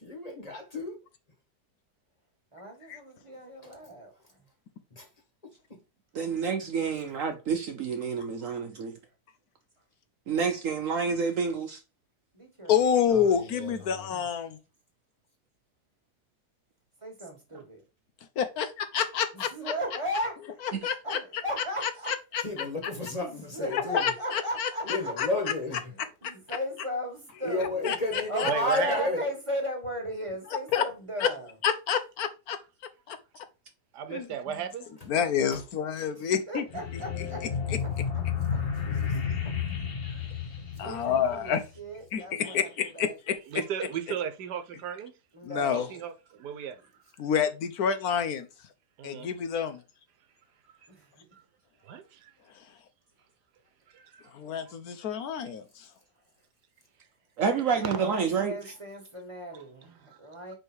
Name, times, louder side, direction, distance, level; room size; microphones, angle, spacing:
voice 1, 0.0-0.9 5.0-5.1 13.1-14.0 22.4-24.0 24.9-25.8 27.4-29.2 38.4-39.6, left 2 dB, 25° left, 1.6 m, -33 dB
voice 2, 2.5-4.1 12.3-12.9 17.0-17.8 19.3-20.7 21.0-22.1 23.2-25.2 25.8-27.9 28.3-31.5 36.1-37.4 37.8-37.9 38.5-38.6 39.4-39.5 40.1-40.5 40.7-43.2 45.3-46.0 46.3-46.4 46.7-46.8 50.9-51.3 57.7-60.6, equal, 20° right, 1.8 m, -37 dB
voice 3, 6.1-8.9 10.3-11.8 57.4-58.5, right 5 dB, 60° right, 1.0 m, -28 dB
voice 4, 12.7-14.6 18.4-19.5 20.8-21.2 21.8-22.9 23.7-25.3 26.2-26.3 27.6-28.5 30.7-30.8 31.2-31.3 31.6-32.6 33.1-33.2 34.1-34.3 35.1-36.6 39.1-39.9 40.8-41.6 42.1-43.4 45.4-45.9 47.2-48.5 49.0-49.8 54.3-55.9, left 8 dB, 70° left, 1.2 m, -28 dB
voice 5, 28.5-29.1 33.9-34.9 40.0-40.2 43.5-45.1 45.6-46.8 49.0-49.3 51.3-51.4 51.8-52.3 53.9-54.3 54.7-54.8 57.8-57.9 60.1-60.2, right 8 dB, 80° right, 1.4 m, -35 dB
sound 1, 36.7-41.7, left 7 dB, 40° left, 1.1 m, -32 dB
5.0 x 4.5 x 4.5 m
omnidirectional pair, 1.7 m